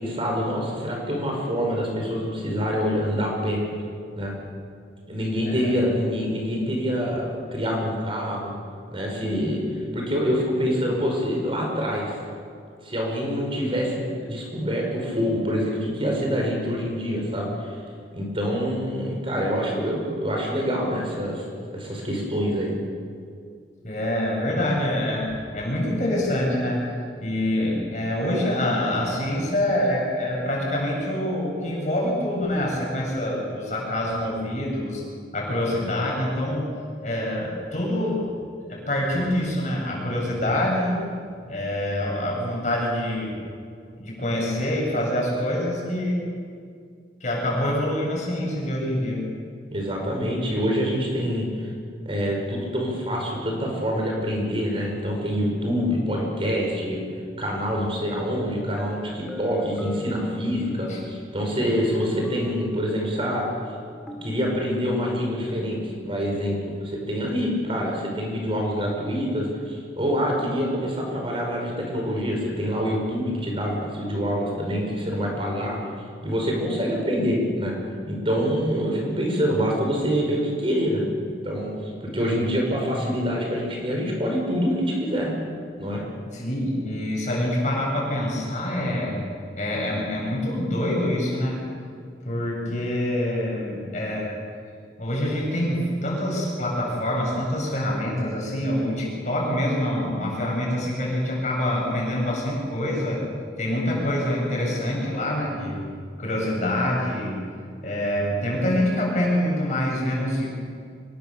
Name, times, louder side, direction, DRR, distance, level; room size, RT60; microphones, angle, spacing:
voice 1, 0.0-3.6 4.2-4.3 5.1-8.5 8.9-9.6 9.9-12.2 12.8-17.8 18.1-21.5 21.7-22.7 49.7-51.7 52.0-57.0 57.4-63.5 64.2-66.6 66.8-75.9 76.2-77.7 78.1-85.3 85.8-86.0, equal, 30° right, -1 dB, 5.4 m, -26 dB
voice 2, 5.4-5.8 23.8-26.9 27.2-35.0 35.3-36.7 37.0-38.3 38.7-41.0 41.5-43.4 44.0-46.2 47.2-49.2 60.9-61.0 86.3-89.2 89.6-91.6 92.2-94.3 95.0-103.2 103.6-105.8 106.2-107.5 107.8-110.5, left 1 dB, 40° left, -2 dB, 7.9 m, -25 dB
sound 1, 58.8-61.0 61.8-64.9, left 1 dB, 5° left, 2.6 m, -38 dB
25.0 x 22.0 x 7.0 m, 2.2 s
head